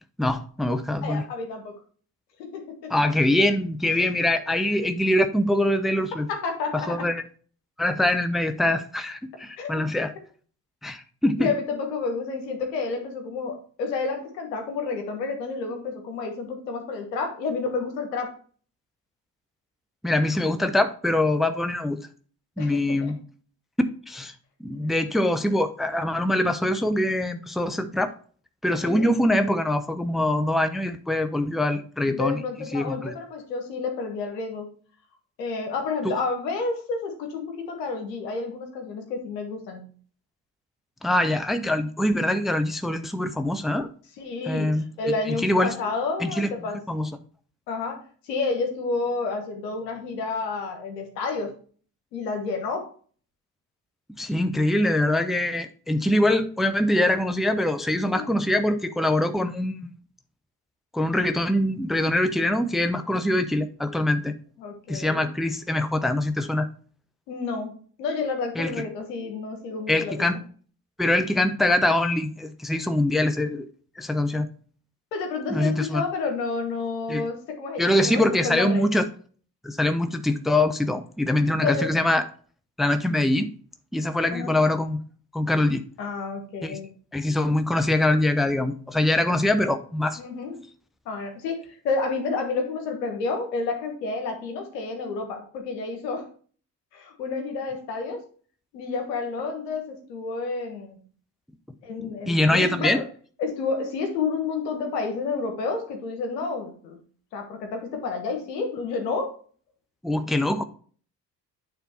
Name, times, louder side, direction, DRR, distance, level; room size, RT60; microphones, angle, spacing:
voice 1, 0.2-1.2 2.9-6.3 6.9-7.2 7.8-10.1 10.8-11.5 20.0-22.0 22.6-23.2 24.1-24.3 24.6-28.1 28.6-32.4 32.7-33.1 36.0-36.1 41.0-43.9 44.5-44.8 45.3-45.7 46.2-46.5 46.9-47.1 54.2-59.9 60.9-64.3 64.9-66.7 68.6-68.7 69.9-70.4 71.0-73.7 74.0-74.5 75.5-76.0 77.1-77.2 77.8-79.1 79.6-82.2 82.8-83.5 83.9-85.0 85.3-85.8 86.6-86.8 87.1-90.2 102.3-103.0 110.0-110.6, left 1 dB, ahead, 9 dB, 0.6 m, -23 dB
voice 2, 1.0-1.8 2.4-2.9 3.9-4.1 6.4-7.1 9.6-9.7 11.4-18.4 22.6-23.1 24.8-24.9 28.8-29.1 32.0-34.7 35.4-39.8 44.2-46.8 47.7-51.5 52.1-52.9 58.0-58.3 64.6-65.3 67.3-70.1 75.1-78.8 81.5-81.9 84.3-84.5 86.0-86.9 90.2-90.6 91.0-96.3 96.9-98.2 98.7-101.0 101.8-103.0 103.4-107.0 107.3-109.4, left 4 dB, 85° left, 4 dB, 1.3 m, -30 dB
9.0 x 3.5 x 4.3 m, 0.44 s
hypercardioid pair, 50°, 49 cm